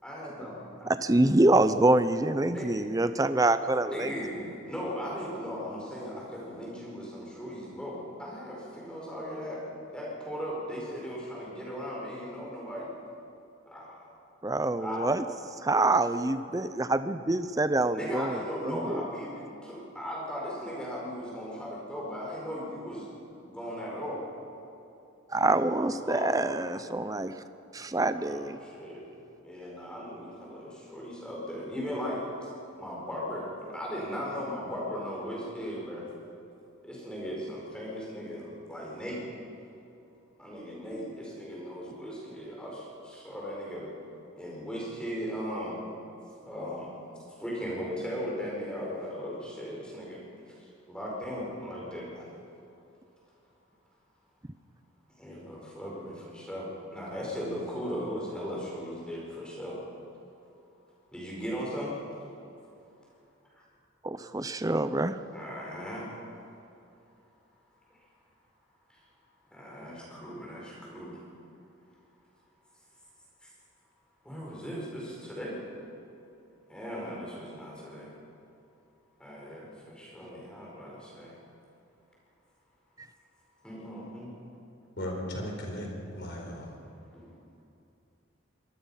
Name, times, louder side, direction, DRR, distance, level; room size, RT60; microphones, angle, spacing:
voice 1, 0.0-0.9 2.4-2.7 3.8-12.9 13.7-14.1 14.8-15.1 17.9-23.1 23.4-24.2 26.0-26.4 28.2-29.0 29.4-32.3 32.8-36.1 36.8-39.2 40.4-43.9 44.4-45.8 46.4-46.9 47.4-50.2 50.6-52.3 55.2-59.8 61.1-61.9 63.5-63.6 65.3-66.1 68.9-69.0 69.5-71.2 73.4-73.5 74.2-75.5 76.7-78.1 79.2-81.4 83.6-84.3 87.1-87.3, equal, 5° left, -4 dB, 4.8 m, -37 dB
voice 2, 1.0-4.1 14.4-15.2 15.6-19.0 25.3-27.3 27.7-28.6 64.0-65.2, right 2 dB, 15° right, 11 dB, 0.6 m, -26 dB
voice 3, 85.0-86.8, left 1 dB, 50° left, 1 dB, 4.3 m, -36 dB
25.0 x 19.5 x 5.7 m, 2.7 s
head